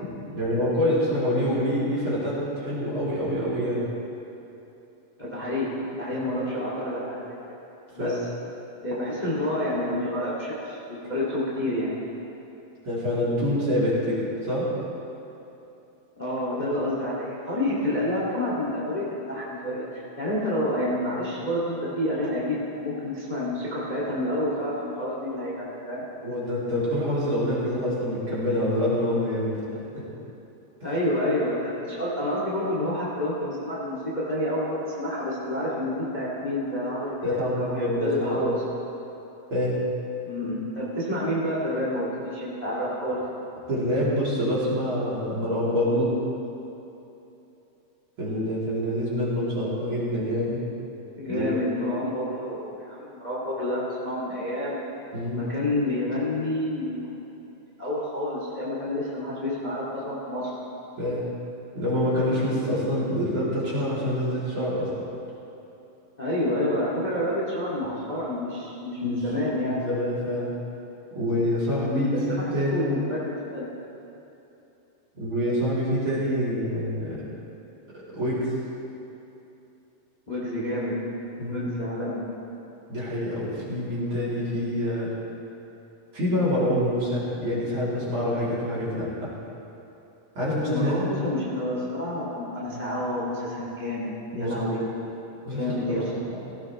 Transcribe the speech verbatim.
يعني هو كويس بصراحة، هو ليه ليه ليه فلاتات حلوة أوي أوي أوي يعني. ده حقيقي، ده حقيقي، ما اقدرش اعترض على حاجه زي كده. ف بس آه، بحس ان هو يعني بيغير في شك- في طريقته كتير يعني. فعلا تون ثابت كده صح؟ اه، ده اللي قصدي عليه، طريقه الاداء طبعا، طريقه اللحن، طريقه. يعني انت لو يعني معلش برضه، انت في اغاني اكيد ممكن تسمع الموسيقى بتاعتها من الاول وتعرف ان خلاص مين اللي هيغني، فاهم؟ هو ده انت بتكون حافظ الأغنية كلها أصلا بتكملها ولا قبل ما هو يبدأ. ايوه ايوه، لا مش قصد... انا قصدي برضو اللي هو حتى لو انت سمعت موسيقى تانية اول مره تسمعها، بس تبقى عارف ان دي بتاعت مين، ده عمرو ده دياب، ده عمرو دياب ده مثلا اه. خلاص. فاهم. م-م. طب بتسمع مين بقى في الراب؟ ما قلتليش انت على الراب خالص. في الراب بص بسمع مروان بابلو، في ال- في اللذيذ منه بصراحة جدا يعني. و... جامد مروان بابلو يا عم، مروان بابلو ده انا بسمعه من ايام ما مم. كان بيغني، من من الاول خالص، ايام ما كان لسه ما حدش بيسمع راب اصلا في مصر. فاهم. اللي هما ما كانوش لسه أصلا الراب ده اتشهر عشان الناس دي تتشهر أصلا. ايوه ايوه، على فكره الراب اتشهر مؤخرا، مش مش من مش زمان من يعني. زمان فعلا. وصاحبي بس في حاسه تاني. فات فات. وصاحبي في تاني آه، ويجز. ويجز جامد، مم. ويجز عالمي. دي حقيقة. وفي مين تاني؟ في آه، في بقى مروان موسى، يعني ساعات بسمع له حاجات وحاجات لأ. عارف موسى مروان سام؟ موسى مش انت الصراحة، انا ساعة اه موسى سام جامد، يا موسى لهوي. موسى سام جامد يا ده اسطى.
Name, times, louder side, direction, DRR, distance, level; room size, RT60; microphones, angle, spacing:
voice 1, 0.0-3.9 6.1-6.3 8.0-8.2 12.8-14.7 26.2-29.6 29.9-30.1 37.2-38.6 39.5-39.8 43.7-46.2 48.2-50.6 51.3-51.5 55.1-55.4 61.0-61.2 61.7-64.9 69.0-70.5 71.1-72.9 75.1-77.2 78.1-78.5 81.4-81.7 82.9-85.1 86.1-89.3 90.4-91.0 94.3-94.9 95.4-96.5, equal, 35° right, -9 dB, 4.0 m, -26 dB
voice 2, 5.2-7.2 7.9-8.3 8.8-11.9 16.2-26.0 30.8-38.9 40.2-43.2 51.2-54.8 55.3-57.3 57.8-60.5 66.2-69.8 71.8-73.7 80.3-80.9 81.5-82.2 90.7-94.8 95.6-96.1, left 1 dB, 15° left, -6 dB, 2.0 m, -29 dB
17.5 x 17.5 x 3.3 m, 2.9 s
omnidirectional pair, 4.1 m